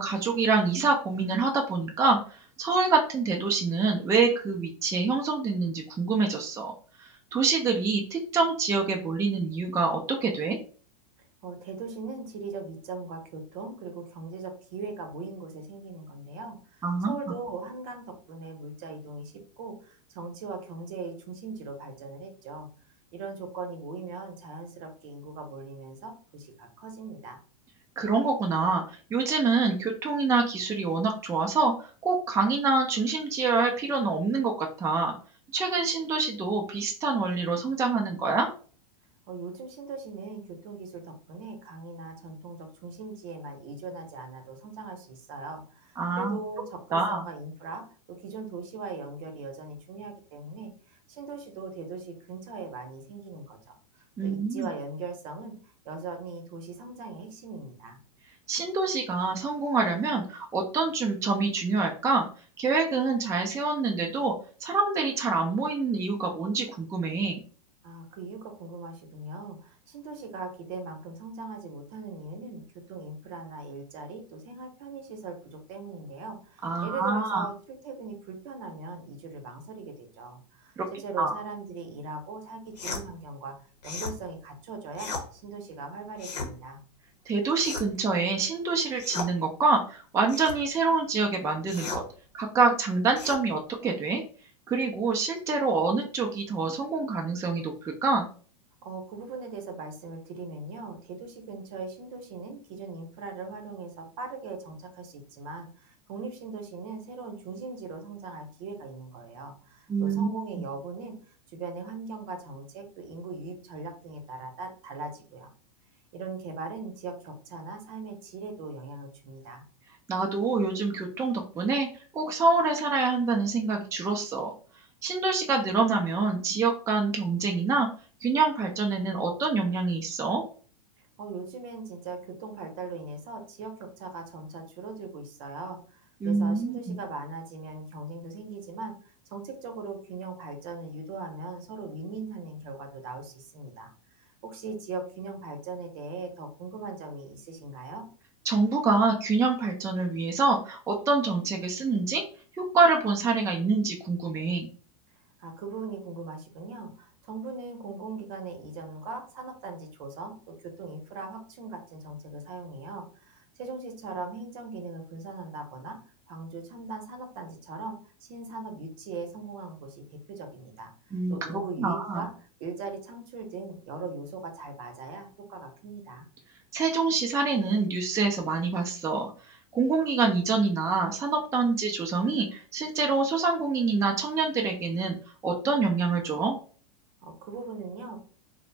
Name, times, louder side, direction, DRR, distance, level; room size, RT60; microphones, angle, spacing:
voice 1, 0.0-6.7 7.0-10.6 16.8-17.1 28.0-31.7 32.0-35.1 35.5-38.5 46.0-46.4 46.9-47.2 54.2-54.7 58.5-62.3 62.6-64.3 64.6-67.4 76.6-77.5 80.8-80.9 81.2-81.3 87.3-92.0 92.3-94.2 94.7-98.3 109.9-110.3 120.1-121.9 122.1-124.5 125.0-127.9 128.2-130.4 136.2-136.9 148.5-152.2 152.5-154.7 171.1-171.4 171.8-172.3 176.7-185.2 185.4-186.6, right 4 dB, 15° right, 2 dB, 0.4 m, -26 dB
voice 2, 11.4-22.7 23.1-27.4 39.3-53.8 54.2-55.5 55.8-58.0 67.8-83.6 83.8-86.8 98.8-111.2 111.5-115.5 116.1-119.6 131.2-143.9 144.2-148.1 155.4-166.0 166.3-170.9 171.3-172.3 172.6-176.3 187.2-188.2, right 3 dB, 55° right, 5 dB, 0.8 m, -40 dB
sound 1, 82.8-83.0 83.8-84.2 84.9-85.3 86.2-86.5 87.6-88.0 89.0-89.3 90.3-90.6 91.7-92.0 93.2-93.4, left 4 dB, 85° left, 0.7 m, -35 dB
2.4 x 2.0 x 3.1 m, 0.41 s
hypercardioid pair, 105°, 20 cm